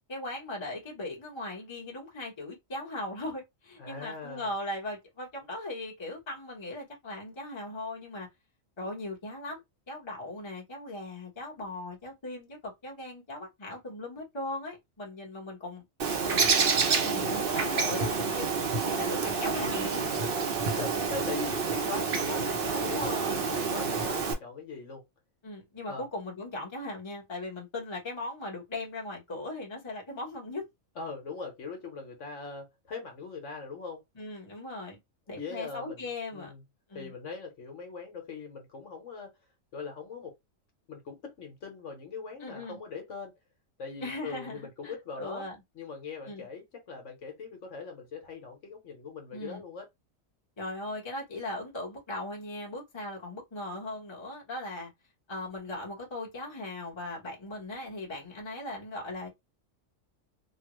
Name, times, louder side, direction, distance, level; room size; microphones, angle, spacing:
voice 1, 0.1-8.3 8.8-9.6 9.9-15.8 16.2-18.5 18.8-20.1 22.8-23.4 23.8-23.9 25.4-30.6 34.2-35.0 35.3-36.5 36.9-37.1 42.4-42.8 44.0-45.5 46.3-46.5 49.3-49.6 50.6-54.9 55.3-59.3, left 2 dB, 20° left, 1.1 m, -38 dB
voice 2, 3.8-4.5 20.7-25.0 25.9-26.0 31.0-34.0 35.3-36.0 36.3-36.6 36.9-39.3 39.7-40.4 40.9-43.4 43.8-45.4 45.7-49.9, left 4 dB, 65° left, 1.2 m, -41 dB
Bird, 16.0-24.3, right 5 dB, 50° right, 0.8 m, -28 dB
3.0 x 2.3 x 3.0 m
omnidirectional pair, 1.4 m